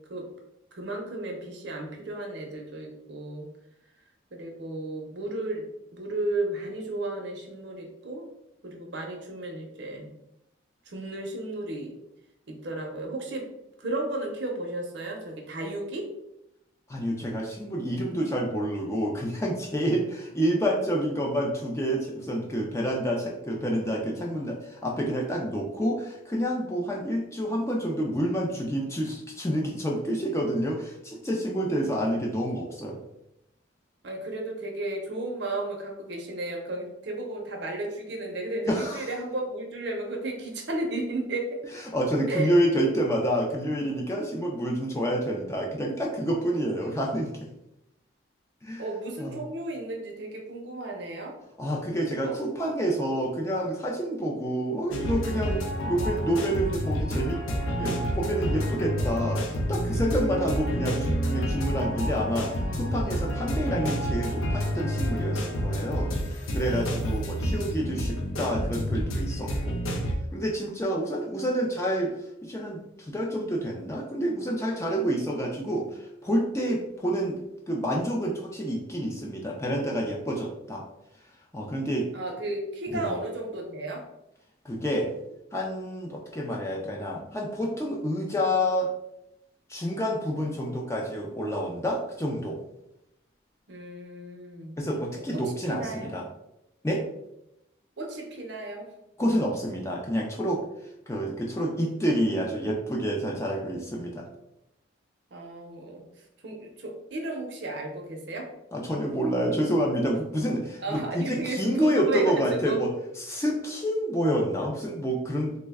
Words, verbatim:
그, 그만큼의 빛이 안 필요한 애들도 있고, 그리고 물을, 물을 많이 좋아하는 식물이 있고, 그리고 많이 주면 이제 죽는 식물이 있더라고요. 혹시 그런 거는 키워보셨어요? 저기 다육이? 아니요, 제가 식물 이름도 잘 모르고 그냥 제일 일반적인 것만 두 개 우선 그 베란다 창- 그 베란다 그 창문 앞에 그냥 딱 놓고 그냥 뭐 한 일주 한 번 정도 물만 주긴 주, 주는 게 전 끝이거든요. 진짜 식물에 대해서 아는 게 너무 없어요. 아니, 그래도 되게 좋은 마음을 갖고 계시네요. 그 대부분 다 말려 죽이는데, 근데 일주일에 한 번 물 주려면 그거 되게 귀찮은 일인데. 어, 저는 금요일 될 때마다 금요일이니까 식물 물 좀 줘야 된다. 그냥 딱 그것뿐이에요. 가는 게. 어, 무슨 어. 종류 있는지 되게 궁금하네요. 아, 그게 제가 쿠팡에서 그냥 사진 보고, 어, 이거 그냥 노벨, 노벨을 보기 재밌, 보면 예쁘겠다. 딱 그 생각만 하고 그냥 주- 그냥 주문한 건데 아마 쿠팡에서 판매량이 제일 높았던 식물이었을 거예요. 그래가지고 뭐 키우기도 쉽다 그런 글도 있었고. 근데 진짜 우선, 우선은 잘, 이제 한 두 달 정도 됐나? 근데 우선 잘 자라고 있어가지고 볼 때 보는 그 만족은 확실히 있긴 있습니다. 베란다가 예뻐졌다. 어, 그런데, 아, 그 키가 네. 어느 정도 돼요? 그게 한, 어떻게 말해야 되나. 한 보통 의자 중간 부분 정도까지 올라온다? 그 정도. 음, 그래서 뭐 특히 꽃이 높진 피나요? 않습니다. 네? 꽃이 피나요? 꽃은 없습니다. 그냥 초록, 그, 그 초록 잎들이 아주 예쁘게 잘 자라고 있습니다. 아, 뭐, 종, 종, 이름 혹시 알고 계세요? 아, 전혀 몰라요. 죄송합니다. 무슨, 뭐 아, 아니, 굉장히 그게 긴 거였던 것 같아요. 궁금해가지고. 뭐, 스킨 뭐였나? 무슨, 뭐 그런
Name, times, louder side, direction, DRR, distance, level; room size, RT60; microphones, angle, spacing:
voice 1, 0.7-3.5 4.3-5.6 5.9-8.3 8.6-10.1 10.9-11.9 12.5-13.5 13.8-16.1 34.0-41.6 42.3-42.5 48.8-51.3 52.2-52.3 82.1-84.0 93.7-94.8 95.3-95.4 95.7-96.1 98.0-98.9 105.3-108.5 110.8-112.8, right 2 dB, 60° right, 1 dB, 0.6 m, -33 dB
voice 2, 16.9-33.0 38.7-39.0 41.9-47.3 48.6-48.8 49.2-49.4 51.6-57.4 57.8-69.8 70.3-72.1 72.4-77.4 77.7-80.8 81.5-82.1 82.9-83.1 84.6-85.1 85.5-88.9 89.7-92.6 94.8-96.3 96.8-97.1 99.2-100.7 101.1-104.3 108.7-112.9 113.2-115.5, equal, 15° left, -1 dB, 0.4 m, -28 dB
sound 1, 54.9-70.2, equal, 85° left, 0.5 m, -29 dB
3.1 x 2.1 x 3.4 m, 0.84 s
head